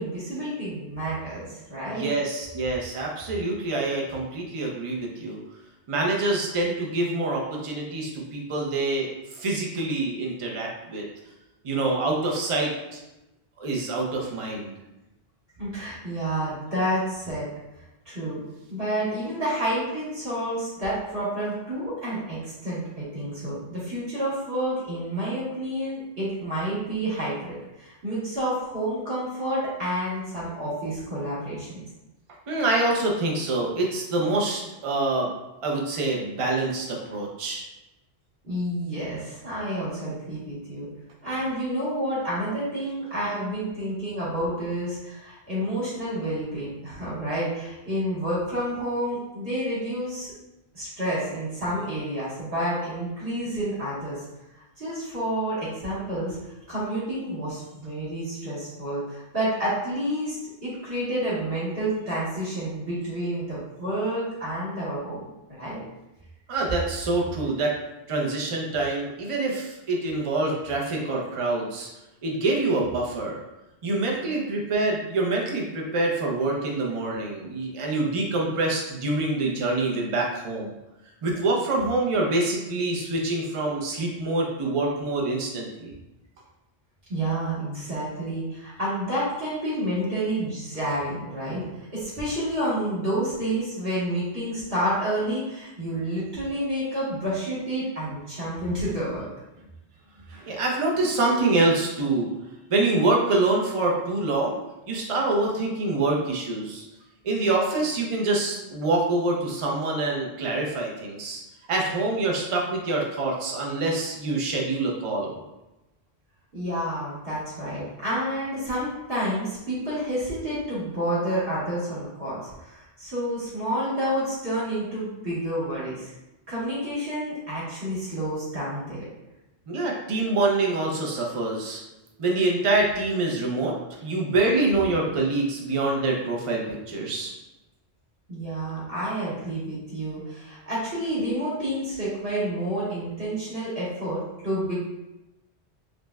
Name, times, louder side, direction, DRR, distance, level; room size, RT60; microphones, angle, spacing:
voice 1, 0.0-2.1 15.6-17.5 18.0-18.4 18.7-31.8 38.4-40.9 41.2-50.3 50.7-54.2 54.8-56.4 56.7-60.4 60.6-65.2 65.5-65.8 87.1-99.3 116.5-126.1 126.5-129.0 138.3-144.7, right 1 dB, 60° right, -10 dB, 1.6 m, -29 dB
voice 2, 1.9-5.4 5.9-11.0 11.6-13.0 13.6-14.7 32.5-35.3 35.6-37.6 66.5-67.7 68.1-71.9 72.2-73.4 73.8-80.7 81.2-85.9 100.3-102.3 102.7-104.6 104.9-106.8 107.2-111.4 111.7-115.3 129.7-131.8 132.2-137.3, right 2 dB, 40° right, -1 dB, 0.5 m, -26 dB
5.0 x 2.2 x 2.3 m, 0.98 s
omnidirectional pair, 1.1 m